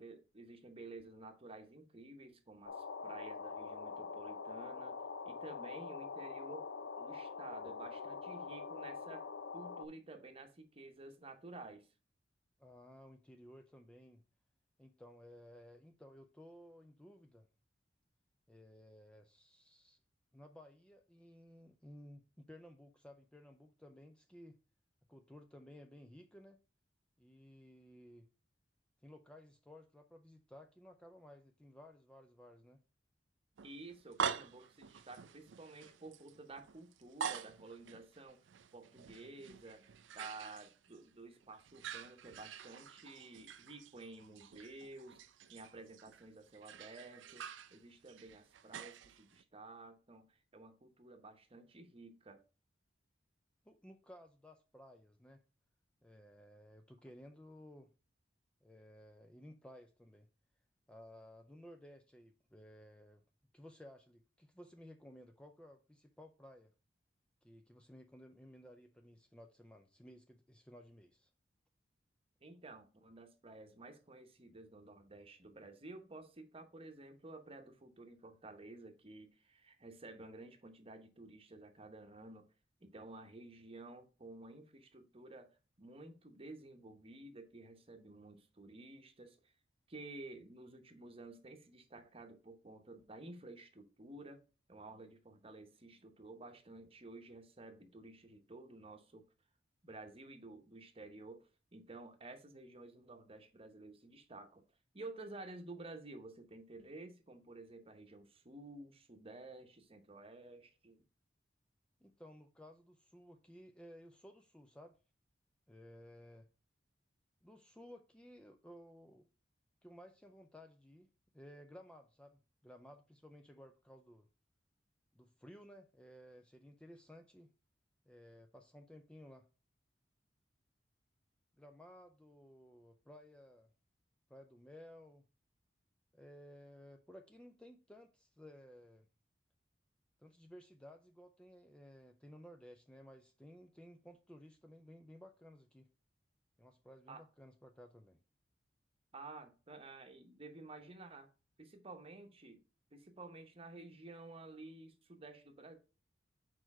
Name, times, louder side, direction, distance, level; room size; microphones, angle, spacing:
voice 1, 0.0-5.0 5.2-6.7 7.0-11.9 33.6-38.4 38.7-45.2 45.5-52.4 72.4-82.5 82.8-89.5 89.9-94.4 94.7-99.3 99.8-104.6 104.9-111.0 147.1-147.2 149.1-151.3 151.6-152.6 152.9-155.8, right 2 dB, 30° right, 0.9 m, -52 dB
sound 1, 2.7-9.9, left 5 dB, 70° left, 0.5 m, -44 dB
voice 2, 12.6-14.2 14.8-17.5 18.5-20.0 20.3-24.6 25.1-26.6 27.2-28.3 29.0-32.8 53.7-55.4 56.0-57.9 58.6-60.3 60.9-63.2 63.5-66.7 67.4-71.3 112.0-115.0 115.7-116.5 117.4-119.3 119.8-121.1 121.3-124.3 125.1-127.5 128.1-129.5 131.6-133.7 134.3-135.2 136.1-139.1 140.2-145.9 146.6-148.2, equal, 5° left, 0.4 m, -57 dB
sound 2, 33.6-41.2 41.4-49.4, right 7 dB, 80° right, 0.4 m, -46 dB
4.5 x 4.4 x 5.9 m
head